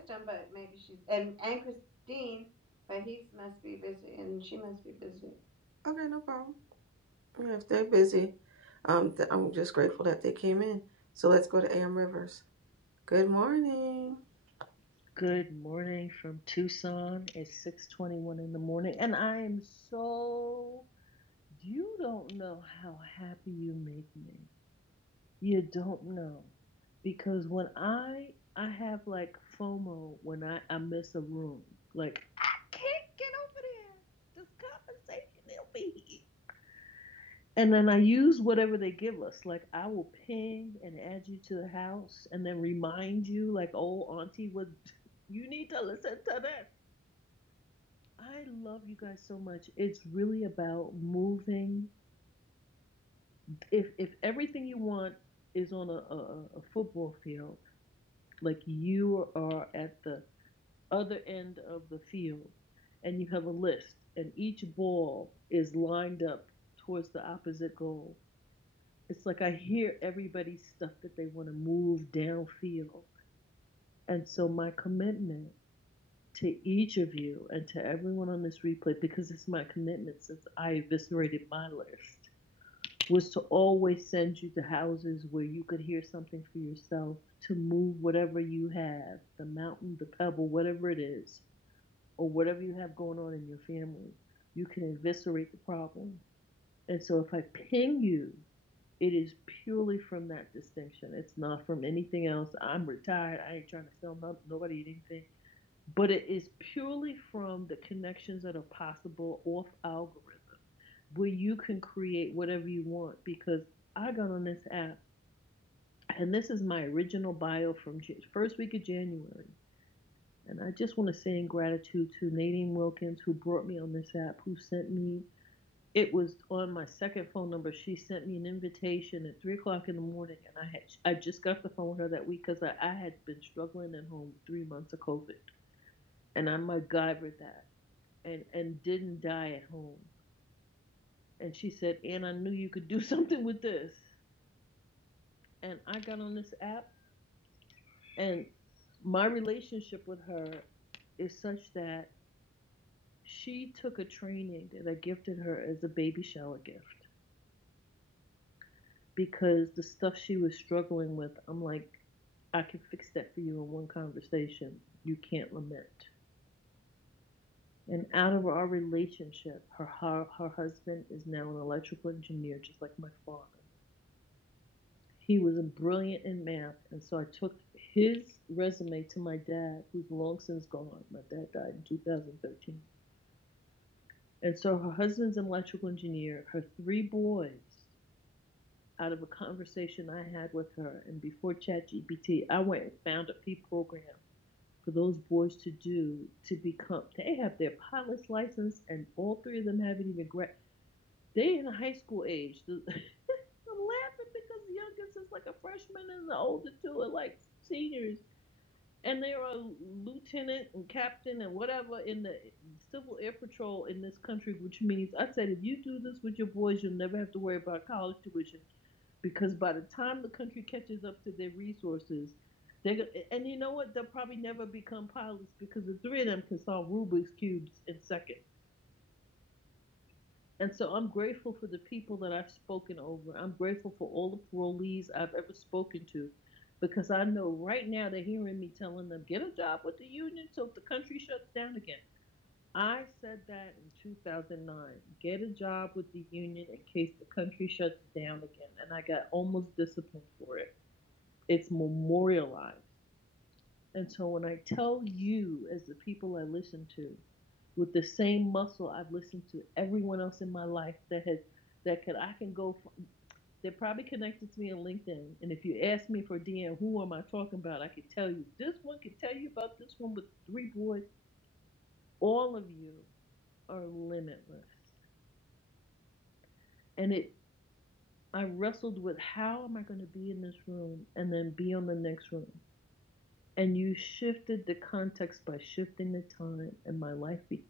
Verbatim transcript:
Kristen, but maybe she's and and Christine, but he must be busy and she must be busy. Okay, no problem. Yeah, if they're busy, um, th I'm just grateful that they came in. So let's go to A M Rivers. Good morning. Good morning from Tucson. It's six twenty-one in the morning, and I am so. You don't know how happy you make me. You don't know, because when I I have like FOMO when I I miss a room. Like I can't get over there. This conversation will be here. And then I use whatever they give us. Like I will ping and add you to the house, and then remind you, like old auntie would. You need to listen to this. I love you guys so much. It's really about moving. If if everything you want is on a, a, a football field, like you are at the other end of the field, and you have a list, and each ball is lined up towards the opposite goal. It's like I hear everybody's stuff that they want to move downfield. And so my commitment to each of you and to everyone on this replay, because it's my commitment since I eviscerated my list, was to always send you to houses where you could hear something for yourself, to move whatever you have, the mountain, the pebble, whatever it is, or whatever you have going on in your family. You can eviscerate the problem. And so if I ping you, it is purely from that distinction. It's not from anything else. I'm retired. I ain't trying to sell no, nobody anything. But it is purely from the connections that are possible off algorithm, where you can create whatever you want. Because I got on this app, and this is my original bio from first week of January. And I just want to say in gratitude to Nadine Wilkins, who brought me on this app, who sent me, it was on my second phone number. She sent me an invitation at three o'clock in the morning, and I had I just got the phone with her that week because I, I had been struggling at home three months of COVID, and I MacGyvered that, and and didn't die at home. And she said, "Ann, I knew you could do something with this." And I got on this app, and my relationship with her is such that she took a training that I gifted her as a baby shower gift. Because the stuff she was struggling with, I'm like, I can fix that for you in one conversation. You can't lament. And out of our relationship, her, her, her husband is now an electrical engineer, just like my father. He was a brilliant in math, and so I took his resume to my dad, who's long since gone. My dad died in two thousand thirteen. And so her husband's an electrical engineer. Her three boys, out of a conversation I had with her, and before ChatGPT, I went and found a P program for those boys to do to become, they have their pilot's license, and all three of them haven't even graduated. They're in high school age. I'm laughing because the youngest is like a freshman and the older two are like seniors. And they are a lieutenant and captain and whatever in the Civil Air Patrol in this country, which means, I said, if you do this with your boys, you'll never have to worry about college tuition, because by the time the country catches up to their resources, they're gonna, and you know what? They'll probably never become pilots because the three of them can solve Rubik's Cubes in seconds. And so I'm grateful for the people that I've spoken over. I'm grateful for all the parolees I've ever spoken to, because I know right now they're hearing me telling them, get a job with the union so if the country shuts down again. I said that in two thousand nine, get a job with the union in case the country shuts down again. And I got almost disciplined for it. It's memorialized. And so when I tell you, as the people I listen to, with the same muscle I've listened to everyone else in my life that has, that could, I can go, they're probably connected to me on LinkedIn. And if you ask me for D M, who am I talking about? I can tell you. This one can tell you about this one with three boys. All of you are limitless. And it, I wrestled with, how am I going to be in this room and then be on the next room? And you shifted the context by shifting the time, and my life be,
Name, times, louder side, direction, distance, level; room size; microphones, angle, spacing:
voice 1, 0.0-1.7 2.1-2.4 2.9-5.3, left 1 dB, 25° right, 2.5 m, -41 dB
voice 2, 5.8-6.5 7.3-8.3 8.8-10.8 11.2-12.4 13.1-14.2, right 2 dB, 80° right, 0.7 m, -29 dB
voice 3, 15.2-20.8 21.6-24.4 25.4-26.4 27.0-31.6 31.9-32.1 32.4-34.0 34.4-36.2 36.7-44.7 45.3-46.6 48.2-51.9 53.5-55.1 55.5-57.5 58.4-60.2 60.9-62.4 63.0-66.4 66.8-68.1 69.3-73.0 74.1-75.5 76.3-82.1 82.8-87.2 87.4-91.4 92.2-94.1 94.6-96.2 96.9-98.4 99.0-105.2 106.0-110.4 110.8-113.6 114.0-115.0 116.1-119.4 120.5-125.2 125.9-135.4 136.3-137.6 138.2-140.0 141.4-144.0 145.6-146.8 147.9-148.4 149.0-150.6 151.2-152.1 153.2-156.9 159.2-161.8 162.5-164.8 165.0-166.1 167.9-172.7 173.0-173.5 175.3-182.8 184.4-187.6 189.0-194.2 194.9-200.5 201.3-203.4 203.7-204.1 204.5-207.3 207.7-208.2 209.0-213.3 213.6-218.6 219.2-222.3 222.8-228.4 230.6-236.3 236.8-242.0 242.7-247.1 247.4-250.7 251.5-252.8 253.9-257.2 257.8-261.4 261.8-263.1 263.6-267.9 268.2-270.2 270.5-271.0 272.2-273.0 273.7-274.6 277.0-277.3 278.3-282.5 283.6-287.4, left 2 dB, 25° left, 0.4 m, -36 dB
11.0 x 5.4 x 2.6 m
head